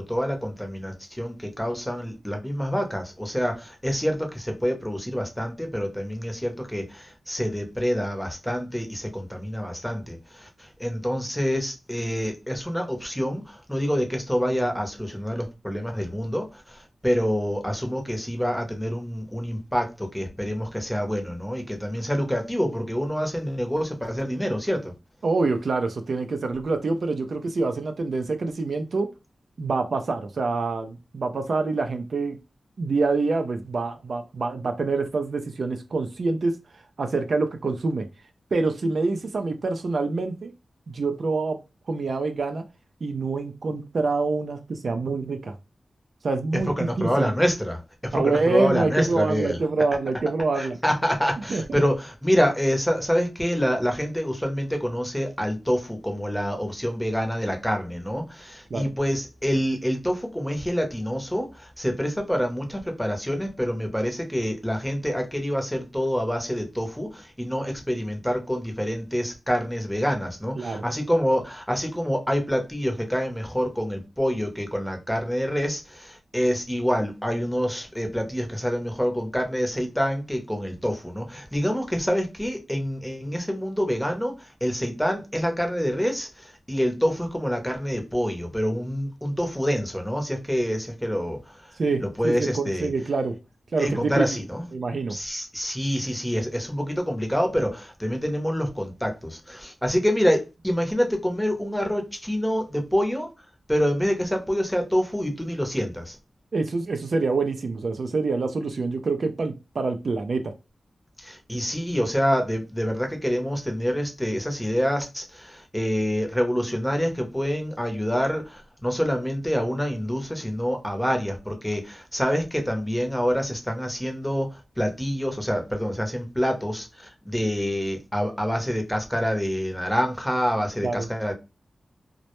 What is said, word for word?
toda la contaminación que causan las mismas vacas. O sea, es cierto que se puede producir bastante, pero también es cierto que se depreda bastante y se contamina bastante. Entonces, eh, es una opción. No digo de que esto vaya a solucionar los problemas del mundo, pero asumo que sí va a tener un, un impacto que esperemos que sea bueno, ¿no? Y que también sea lucrativo, porque uno hace negocio para hacer dinero, ¿cierto? Obvio, claro, eso tiene que ser lucrativo, pero yo creo que si vas en la tendencia de crecimiento, va a pasar, o sea, va a pasar y la gente día a día pues va, va, va, va a tener estas decisiones conscientes acerca de lo que consume. Pero si me dices a mí personalmente, yo he probado comida vegana y no he encontrado una que sea muy rica. O sea, es, es porque no has probado la nuestra. Es porque ah, no has probado bueno, la nuestra, Miguel. Hay que probarla, hay que probarla. Pero mira, eh, ¿sabes qué? La, la gente usualmente conoce al tofu como la opción vegana de la carne, ¿no? Claro. Y pues el, el tofu, como es gelatinoso, se presta para muchas preparaciones, pero me parece que la gente ha querido hacer todo a base de tofu y no experimentar con diferentes carnes veganas, ¿no? Claro. Así como, así como hay platillos que caen mejor con el pollo que con la carne de res, es igual, hay unos eh, platillos que salen mejor con carne de seitán que con el tofu, ¿no? Digamos que, ¿sabes qué? En, en ese mundo vegano, el seitán es la carne de res y el tofu es como la carne de pollo, pero un, un tofu denso, ¿no? Si es que, si es que lo, sí, lo puedes sí, este, consigue, claro, claro, encontrar así, ¿no? Me imagino. Sí, sí, sí, es, es un poquito complicado, pero también tenemos los contactos. Así que mira, imagínate comer un arroz chino de pollo, pero en vez de que sea pollo sea tofu y tú ni lo sientas. Eso, eso sería buenísimo, o sea, eso sería la solución, yo creo que para, para el planeta. Y sí, o sea, de, de verdad que queremos tener este, esas ideas eh, revolucionarias que pueden ayudar no solamente a una industria, sino a varias, porque sabes que también ahora se están haciendo platillos, o sea, perdón, se hacen platos de a, a base de cáscara de naranja, a base de claro. cáscara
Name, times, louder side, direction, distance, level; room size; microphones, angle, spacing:
voice 1, 0.0-24.9 46.7-49.6 50.6-91.7 92.0-92.9 93.8-94.6 95.1-103.3 103.7-106.2 111.2-131.3, equal, 5° left, 0.6 m, -27 dB
voice 2, 25.2-29.1 29.6-32.4 32.8-36.6 37.0-38.1 38.5-40.5 40.9-41.6 41.9-42.6 43.0-45.5 46.2-46.7 47.0-47.3 48.1-50.8 51.5-51.8 58.7-58.9 70.6-70.8 91.8-93.3 93.7-94.3 94.7-95.2 106.5-110.5 130.8-131.1, right 3 dB, 70° right, 0.3 m, -26 dB
2.1 x 2.0 x 2.9 m
cardioid pair, 65°, 0 cm